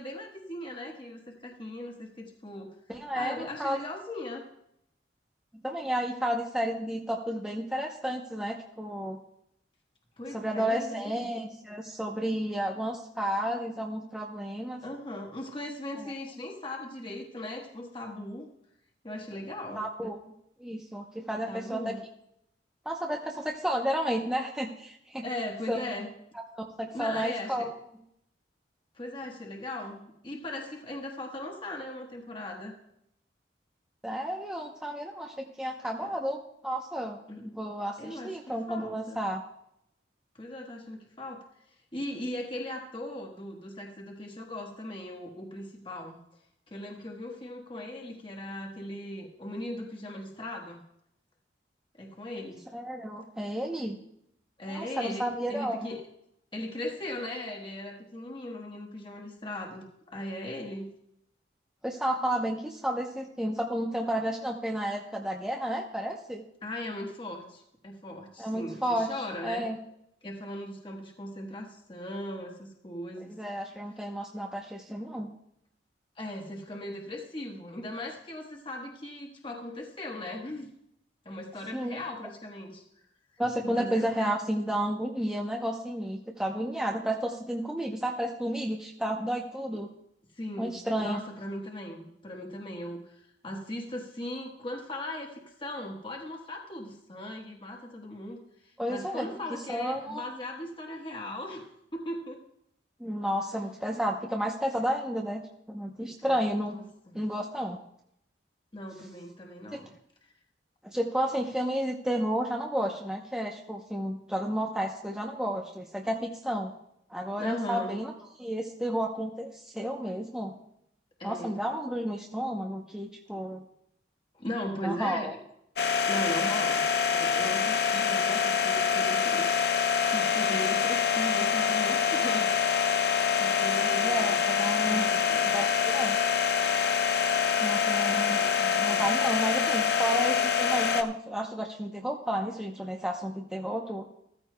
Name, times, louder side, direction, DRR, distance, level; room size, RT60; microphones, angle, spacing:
voice 1, 0.0-2.7 3.1-4.4 10.2-11.3 14.8-18.5 19.0-19.8 21.5-22.0 25.2-26.1 26.9-27.7 28.9-32.7 36.0-36.1 37.3-37.4 38.0-39.2 40.3-41.4 41.9-46.2 46.7-50.8 52.0-52.6 54.6-56.0 56.5-60.9 66.6-69.7 70.2-73.3 76.2-80.7 81.2-82.8 83.6-84.4 90.4-98.4 98.6-102.4 106.0-106.4 106.6-107.2 108.7-109.9 117.4-118.0 121.2-121.5 124.3-125.3 126.1-133.1 133.4-134.4 134.8-135.7 138.0-139.0, left 1 dB, 30° left, 0 dB, 1.3 m, -39 dB
voice 2, 2.9-3.8 5.6-9.2 10.3-14.8 16.0-16.1 19.8-20.2 20.6-21.9 22.9-25.2 25.7-25.8 26.3-27.7 34.0-39.4 52.7-54.0 54.7-55.9 61.8-66.4 68.4-69.1 69.4-69.8 73.3-75.3 81.7-82.0 83.4-89.9 90.6-91.2 98.8-99.3 99.7-100.2 103.0-105.4 105.7-106.8 107.1-107.8 109.7-109.8 110.8-116.7 117.1-118.1 118.4-120.5 121.2-123.6 124.8-125.3 133.8-135.0 135.5-136.2 137.6-138.4 138.8-144.1, equal, 5° right, 0 dB, 0.7 m, -32 dB
sound 1, 125.8-141.0, left 7 dB, 60° left, 0.7 m, -25 dB
15.0 x 14.0 x 2.2 m, 0.76 s
head